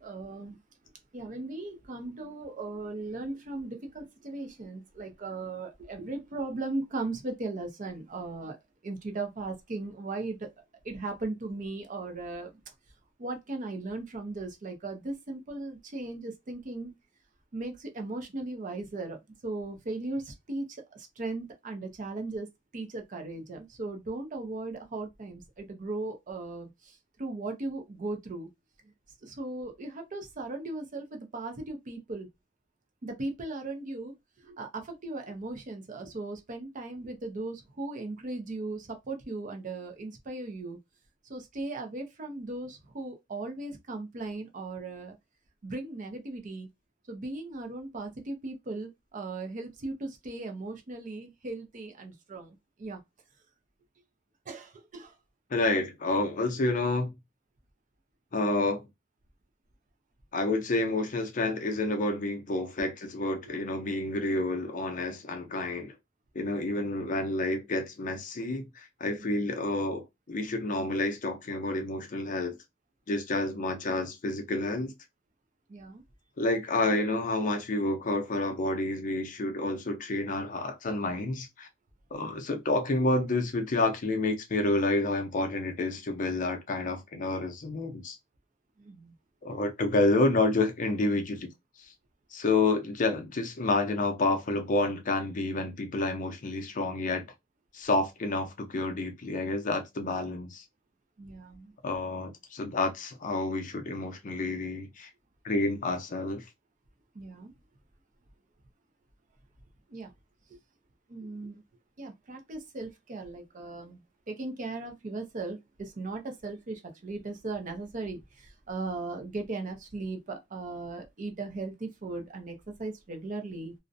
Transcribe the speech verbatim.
Uh, yeah, when we come to uh, learn from difficult situations, like uh, every problem comes with a lesson. Uh, instead of asking why it it happened to me, or uh, what can I learn from this, like uh, this simple change is thinking makes you emotionally wiser. So failures teach strength, and the challenges teach a courage. So don't avoid hard times. It grow uh, through what you go through. So you have to surround yourself with positive people. The people around you uh, affect your emotions. Uh, so spend time with those who encourage you, support you, and uh, inspire you. So stay away from those who always complain or uh, bring negativity. So being around positive people uh, helps you to stay emotionally healthy and strong. Yeah. Right. Uh, also, you know, uh, I would say emotional strength isn't about being perfect. It's about, you know, being real, honest, and kind. You know, even when life gets messy, I feel uh, we should normalize talking about emotional health just as much as physical health. Yeah. Like, uh, you know, how much we work out for our bodies, we should also train our hearts and minds. Uh, so talking about this with you actually makes me realize how important it is to build that kind of inner resilience Mhm. uh, together, not just individually. So ju- just imagine how powerful a bond can be when people are emotionally strong yet soft enough to care deeply. I guess that's the balance. Yeah. Uh, so that's how we should emotionally train ourselves. Yeah. Yeah. Mm, yeah, practice self care. Like um, taking care of yourself is not a selfish. Actually, it is uh, necessary. Uh, get enough sleep, uh, eat a healthy food, and exercise regularly.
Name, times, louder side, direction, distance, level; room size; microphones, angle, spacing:
voice 1, 0.0-0.6 1.1-8.6 8.8-10.5 10.8-12.5 13.2-16.9 17.5-22.5 22.7-28.5 29.2-32.3 33.0-40.8 41.2-45.2 45.6-46.7 47.1-53.0 54.5-55.1 69.2-69.3 75.7-76.0 88.8-89.1 101.2-101.7 107.1-107.5 109.9-110.1 111.1-111.6 112.0-123.7, right 2 dB, 40° right, 0.5 m, -37 dB
voice 2, 55.5-57.1 58.3-58.8 60.3-65.9 66.3-72.6 73.1-74.9 76.4-81.7 82.1-88.2 89.4-91.5 92.3-97.2 97.7-100.6 101.8-105.1 105.4-106.4, left 2 dB, 40° left, 0.5 m, -29 dB
2.5 x 2.1 x 2.5 m
head